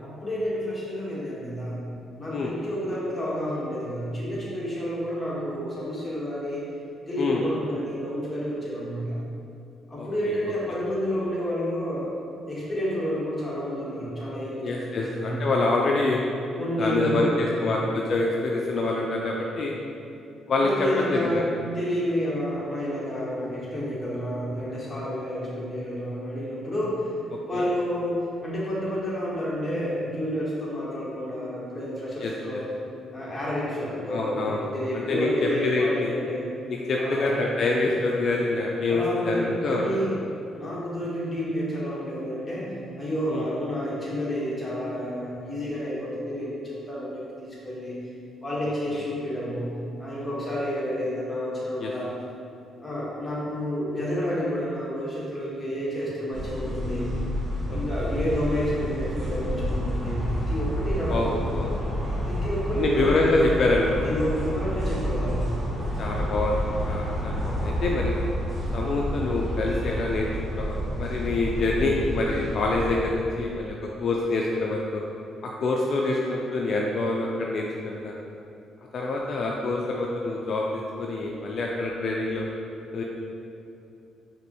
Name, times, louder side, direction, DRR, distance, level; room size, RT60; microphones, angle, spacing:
voice 1, 0.0-1.8 2.2-6.6 7.1-9.2 9.9-12.1 12.5-15.4 16.6-17.7 20.6-27.1 27.4-32.7 33.1-36.4 37.0-37.3 38.9-40.2 40.5-47.9 48.4-49.7 50.0-52.2 52.8-57.1 57.7-61.4 62.2-63.6 63.9-65.6, equal, 15° left, -7 dB, 1.4 m, -30 dB
voice 2, 10.0-10.4 14.6-16.3 16.8-19.7 20.5-21.4 27.5-27.7 32.2-32.6 34.1-36.2 36.7-40.0 43.3-43.5 51.8-51.9 57.7-57.8 61.1-61.7 62.8-64.0 66.0-68.2 68.7-75.0 75.6-78.2 78.9-82.5 82.9-83.0, left 2 dB, 55° left, -2 dB, 0.4 m, -26 dB
sound 1, 56.3-73.0, equal, 40° right, 1.3 m, -29 dB
5.0 x 3.0 x 3.1 m, 2.7 s
cardioid pair, 90°, 0 cm